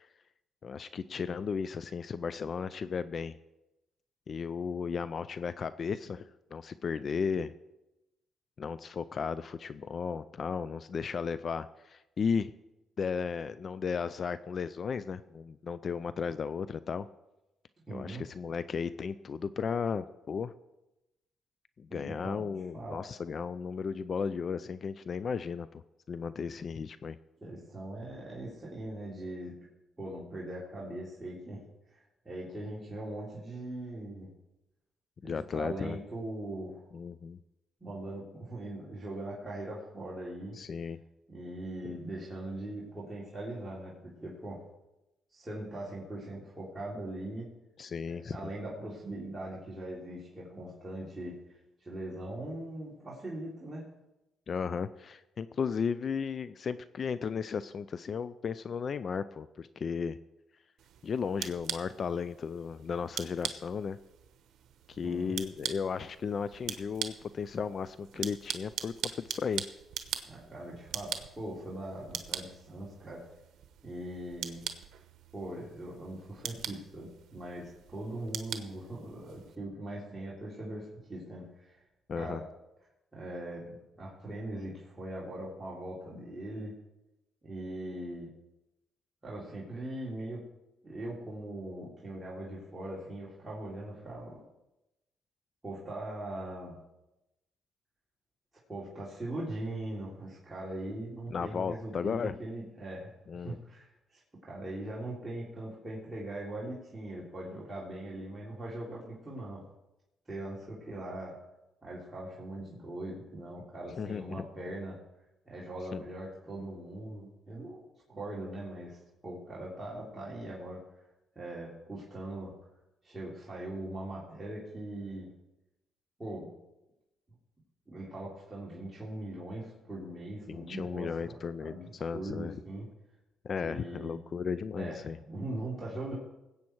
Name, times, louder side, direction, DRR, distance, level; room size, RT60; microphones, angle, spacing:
voice 1, 0.6-3.4 4.3-6.2 6.5-7.5 8.6-12.5 13.0-17.1 17.9-20.5 21.8-25.8 26.1-27.2 35.2-36.0 36.9-37.4 40.5-41.0 41.9-42.0 47.8-48.5 54.5-60.2 61.0-64.0 64.9-69.6 82.1-82.4 101.3-102.3 103.3-103.6 114.0-114.5 115.9-116.0 130.5-132.6 133.4-135.2, left 6 dB, 50° left, 14 dB, 0.4 m, -35 dB
voice 2, 17.9-18.2 21.9-23.0 27.4-29.6 30.0-31.6 31.9-34.3 35.2-36.8 37.8-40.6 41.3-44.6 45.3-47.5 48.1-53.8 65.0-65.4 70.2-73.2 73.8-74.7 75.3-81.8 82.1-82.4 83.1-86.7 87.4-88.3 89.2-90.4 90.8-94.4 95.6-96.8 98.7-103.1 103.4-109.6 110.3-111.4 111.8-115.0 115.4-117.8 118.1-120.8 121.3-122.5 123.0-125.3 126.2-126.5 127.9-131.9 132.1-132.9 133.6-134.2 134.7-136.1, right 1 dB, 20° right, -6 dB, 3.4 m, -41 dB
sound 1, 60.8-79.6, right 9 dB, 75° right, 1.0 m, -42 dB
19.5 x 8.5 x 4.6 m, 0.95 s
cardioid pair, 90°, 0 cm